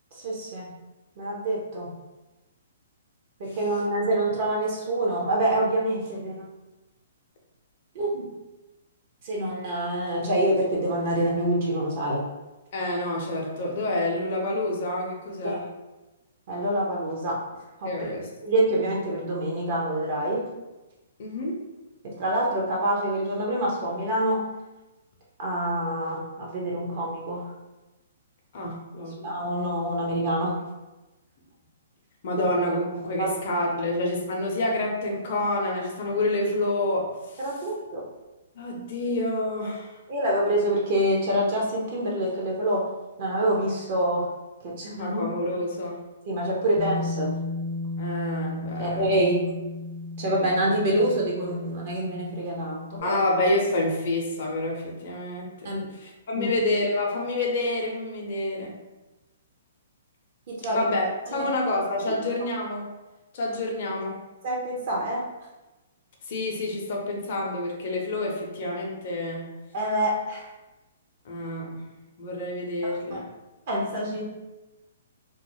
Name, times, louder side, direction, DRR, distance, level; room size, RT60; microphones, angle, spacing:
voice 1, 0.1-0.7 1.2-1.9 3.4-6.5 7.9-8.3 9.2-12.2 15.4-15.6 16.5-17.4 17.8-17.9 18.4-20.4 22.0-24.4 25.4-27.5 28.6-28.7 29.2-30.5 32.4-32.5 33.2-33.3 37.4-38.0 40.1-42.8 43.2-44.3 44.6-45.2 46.2-47.3 48.8-49.4 50.2-53.2 55.6-55.9 56.4-56.5 60.5-60.9 61.3-61.5 64.4-65.2 69.7-70.5 73.1-73.2 73.7-74.3, right 1 dB, 50° right, -4 dB, 0.6 m, -26 dB
voice 2, 12.7-15.6 17.8-18.3 21.2-21.7 28.5-29.3 32.2-37.4 38.6-40.0 45.0-46.0 48.0-49.1 53.0-58.8 60.7-62.9 63.3-64.2 66.3-69.5 71.2-71.8 72.2-73.3, left 1 dB, 50° left, -1 dB, 0.5 m, -28 dB
Bass guitar, 46.8-53.0, left 2 dB, 85° right, 1.1 m, -34 dB
2.2 x 2.1 x 3.0 m, 1.1 s
figure-of-eight pair, 120°, 0 cm